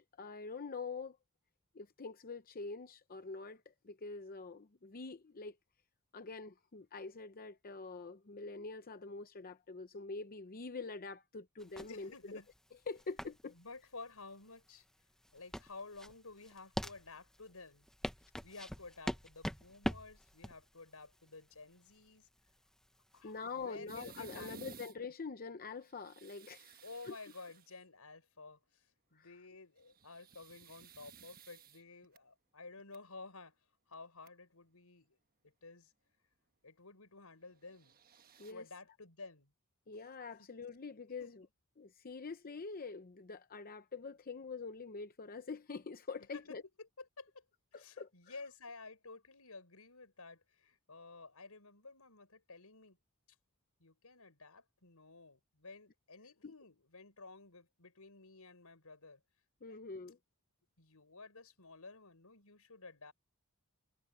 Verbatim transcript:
I don't know if things will change or not, because uh, we like, again, I said that uh, millennials are the most adaptable, so maybe we will adapt to, to them mentally. But for how much, like how long do we have to adapt to them? We have to adapt to the boomers, we have to adapt to the Gen Zs. Now, Where now will we a- another land? generation, Gen Alpha, like Oh my god, Gen Alpha. They are coming on top of it. They, I don't know how ha- how hard it would be. It is. It would be to handle them, to yes, adapt to them. yeah, absolutely. Because seriously, the adaptable thing was only made for us, is what I can. Yes, I, I totally agree with that. Uh, I remember my mother telling me, you can adapt. No, when anything went wrong with, between me and my brother, like, Mm-hmm. you are the smaller one, no, you should adapt.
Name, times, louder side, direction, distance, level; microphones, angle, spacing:
voice 1, 0.2-1.2 1.7-5.6 6.1-12.1 12.9-13.5 23.2-27.2 29.1-29.3 38.4-38.6 39.9-41.3 41.8-46.6 47.7-48.3 56.4-56.5 59.6-60.2, left 4 dB, 45° left, 0.7 m, -45 dB
sound 1, 11.6-24.3, equal, ahead, 0.8 m, -44 dB
voice 2, 11.9-12.5 13.5-14.8 15.3-17.9 18.4-22.3 23.1-24.7 26.8-33.6 33.9-35.2 35.4-35.9 36.6-38.0 38.5-39.5 40.4-40.5 41.2-41.3 46.3-47.5 47.7-53.0 53.8-59.2 59.7-59.9 60.8-63.1, left 3 dB, 85° left, 5.2 m, -53 dB
sound 2, 23.9-25.0 25.8-27.8 29.8-32.2 32.8-33.0 33.9-34.0 34.3-34.4 37.6-38.5, right 5 dB, 45° right, 1.3 m, -56 dB
head